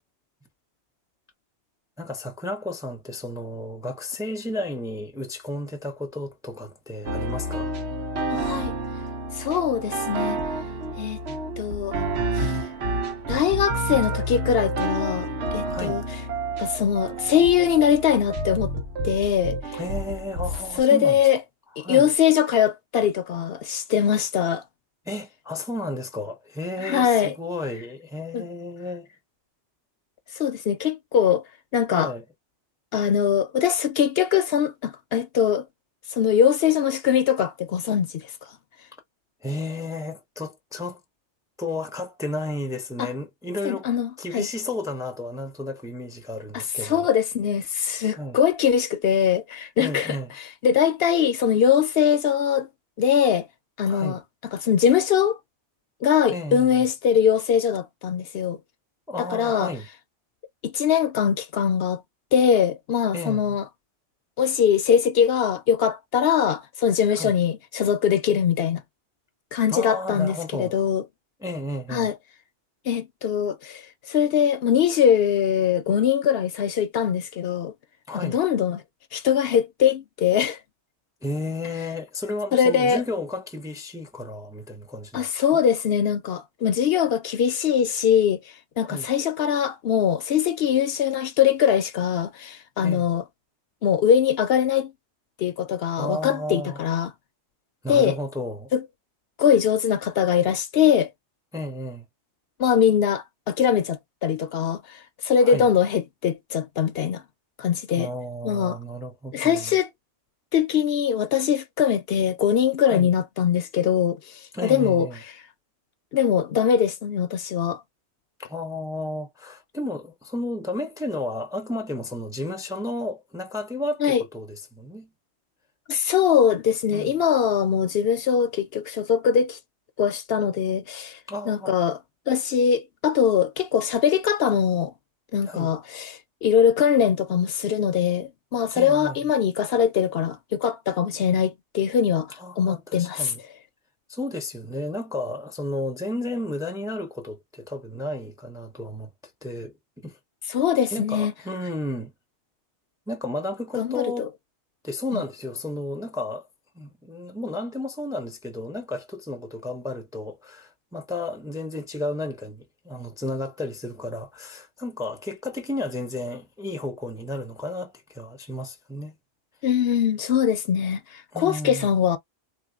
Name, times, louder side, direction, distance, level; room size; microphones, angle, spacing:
voice 1, 2.0-7.7 11.3-11.4 15.7-16.0 19.7-21.2 21.8-22.1 25.1-29.1 31.9-32.2 39.4-41.0 41.6-43.9 44.2-47.1 48.2-48.4 49.8-50.3 53.9-54.2 56.3-56.9 59.1-59.9 63.1-63.6 67.1-67.3 69.7-70.9 71.4-72.1 78.1-78.4 81.2-85.3 85.5-85.6 88.8-89.1 92.8-93.1 96.0-96.8 97.8-98.7 101.5-102.0 105.4-105.7 107.9-109.8 112.9-113.1 114.5-115.2 118.4-125.1 126.9-127.1 131.3-131.8 135.4-135.7 138.7-139.2 142.4-143.4 144.1-149.1 149.4-150.2 150.9-152.1 153.1-154.3 154.8-156.5 156.8-169.1 171.3-171.9, left 1 dB, 5° right, 0.5 m, -32 dB
sound 1, 7.1-20.8, right 2 dB, 70° right, 1.0 m, -29 dB
voice 2, 8.3-8.7 9.3-10.4 11.0-11.2 11.6-12.0 12.3-12.6 13.3-15.3 15.5-16.0 16.6-18.7 19.0-19.8 20.8-21.4 21.8-24.6 26.8-27.3 28.3-28.4 30.3-31.4 31.7-32.1 32.9-35.7 36.1-38.3 43.0-43.1 43.6-44.5 46.5-52.7 53.0-53.5 53.8-54.2 54.5-55.4 56.0-58.6 59.3-59.7 60.6-62.0 62.3-63.6 64.4-68.8 69.5-71.0 71.9-72.2 72.9-77.7 78.2-78.8 79.1-80.6 82.5-83.0 85.1-88.4 88.8-93.2 93.8-94.9 95.4-97.1 97.9-98.2 98.7-98.8 99.4-101.1 102.6-107.2 107.6-108.1 108.4-108.8 109.3-109.9 110.5-115.3 116.1-117.8 124.0-124.2 125.9-129.6 130.0-131.2 131.5-132.0 132.3-134.9 135.3-143.3 150.5-151.3 153.7-154.3 155.1-155.2 169.6-172.2, left 8 dB, 65° left, 0.7 m, -22 dB
3.6 x 2.7 x 2.3 m
omnidirectional pair, 1.2 m